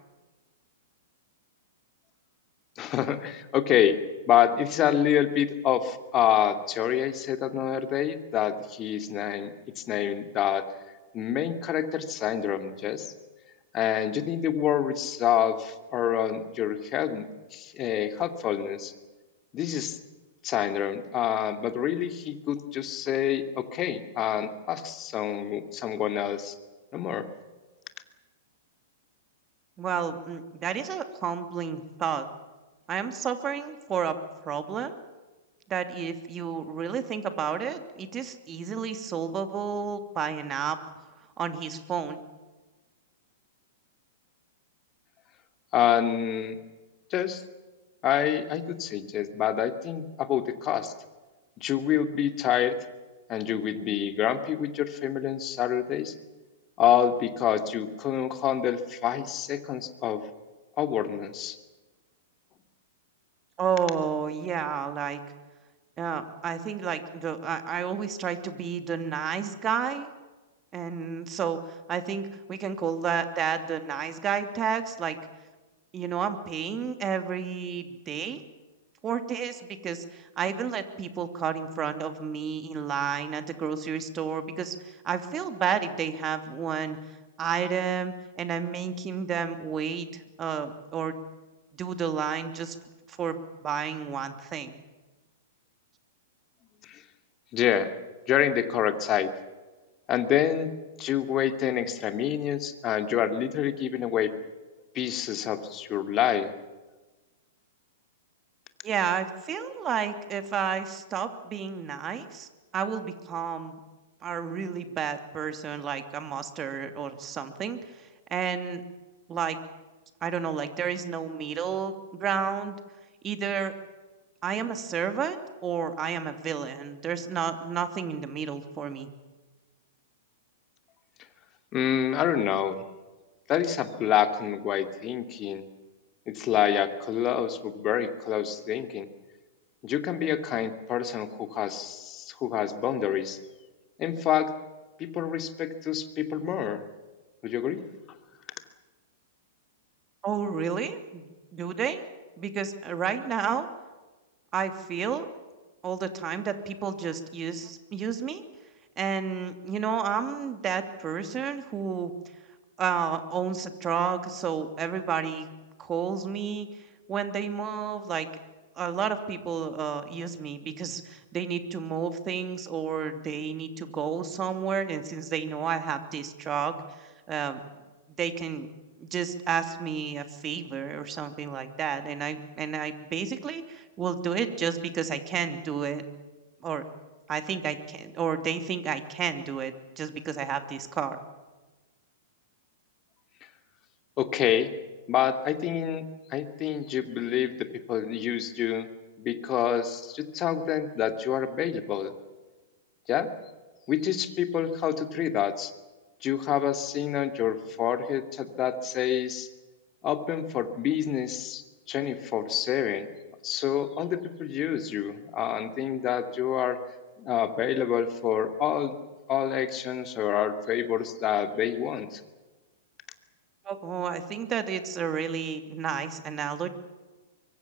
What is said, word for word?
Okay, but it's a little bit of a theory I said another day that his name it's named that main character syndrome, yes. And you think the world resolve around your help, uh, helpfulness. This is syndrome, uh, but really he could just say okay and ask some someone else no more. Well, mm, that is a humbling thought. I am suffering for a problem that, if you really think about it, it is easily solvable by an app on his phone. And yes, I I could say yes, but I think about the cost. You will be tired and you will be grumpy with your family on Saturdays, all because you couldn't handle five seconds of awareness. Oh, yeah, like uh, I think like the I, I always try to be the nice guy, and so I think we can call that that the nice guy tax. Like, you know, I'm paying every day for this because I even let people cut in front of me in line at the grocery store because I feel bad if they have one item and I'm making them wait uh, or do the line just for buying one thing. Yeah, you're in the correct side. And then you wait ten extra minutes and you are literally giving away pieces of your life. Yeah, I feel like if I stop being nice, I will become a really bad person, like a monster or something. And like, I don't know, like there is no middle ground. Either I am a servant or I am a villain. There's not nothing in the middle for me. Mm, I don't know. That is a black and white thinking. It's like a close, very close thinking. You can be a kind person who has who has boundaries. In fact, people respect those people more. Would you agree? Oh, really? Do they? Because right now I feel all the time that people just use use me, and you know I'm that person who uh, owns a truck, so everybody calls me when they move. Like a lot of people uh, use me because they need to move things or they need to go somewhere, and since they know I have this truck, um, they can just ask me a favor or something like that, and I and I basically will do it just because I can do it, or I think I can, or they think I can do it just because I have this car. Okay, but I think I think you believe the people use you because you tell them that you are available. Yeah? We teach people how to treat us. You have a sign on your forehead that says open for business twenty-four seven. So all the people use you and think that you are uh, available for all all actions or all favors that they want. Oh, I think that it's a really nice analogy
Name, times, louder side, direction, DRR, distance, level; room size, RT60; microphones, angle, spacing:
voice 1, 2.8-4.0 4.3-10.6 11.1-13.1 13.7-18.9 19.5-20.0 20.4-26.6 26.9-27.3 45.7-46.6 47.1-47.4 48.0-50.9 51.6-52.8 53.3-56.1 56.8-60.3 60.8-61.6 96.8-97.0 97.5-97.9 98.3-99.3 100.1-100.7 101.0-104.3 104.9-106.5 131.7-132.8 133.5-135.6 136.3-139.1 139.8-143.4 144.0-144.5 145.0-146.8 147.4-147.8 194.2-194.7 195.1-196.0 196.3-198.9 199.2-202.1 203.1-203.3 203.9-205.7 206.2-209.5 210.0-213.1 213.4-216.8 217.2-219.0 219.3-222.2, left 10 dB, 30° left, 8 dB, 2.6 m, -27 dB
voice 2, 29.8-32.3 32.9-34.1 34.4-35.0 35.7-40.8 41.4-42.2 63.6-65.2 66.0-70.1 70.7-75.2 75.9-78.4 79.0-87.0 87.4-91.1 91.8-92.8 93.1-94.8 108.8-113.8 114.2-118.8 119.3-119.6 120.2-122.7 123.2-123.7 124.4-129.1 150.2-152.0 152.4-153.7 154.5-155.3 155.8-158.4 159.0-162.1 162.8-165.5 165.8-166.7 167.1-168.3 168.8-176.7 177.0-177.6 178.2-178.7 179.0-186.0 186.6-186.8 187.3-191.2 223.6-226.7, right 7 dB, 25° right, 8 dB, 2.9 m, -31 dB
24.5 x 23.5 x 7.2 m, 1.2 s
hypercardioid pair, 110°, 0 cm